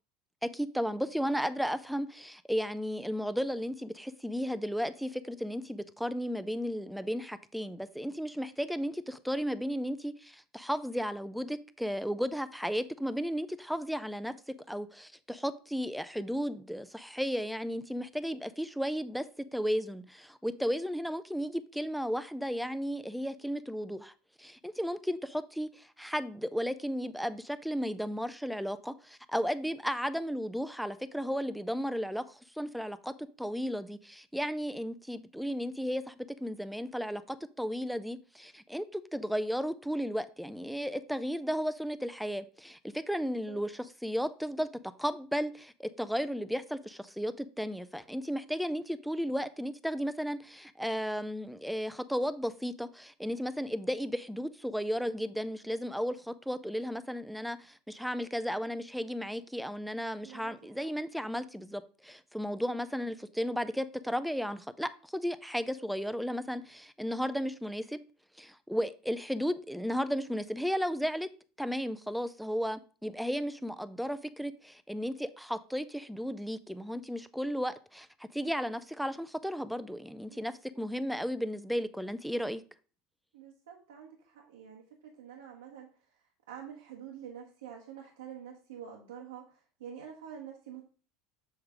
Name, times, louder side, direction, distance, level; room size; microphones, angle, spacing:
voice 1, 0.4-14.3 14.7-24.1 24.4-68.0 68.4-71.3 71.6-82.6, equal, ahead, 0.5 m, -34 dB
voice 2, 43.2-43.6 60.2-60.9 80.3-80.5 83.3-84.8 85.2-85.9 86.5-90.8, right 8 dB, 75° right, 1.1 m, -47 dB
7.2 x 3.3 x 5.0 m
figure-of-eight pair, 75°, 0 cm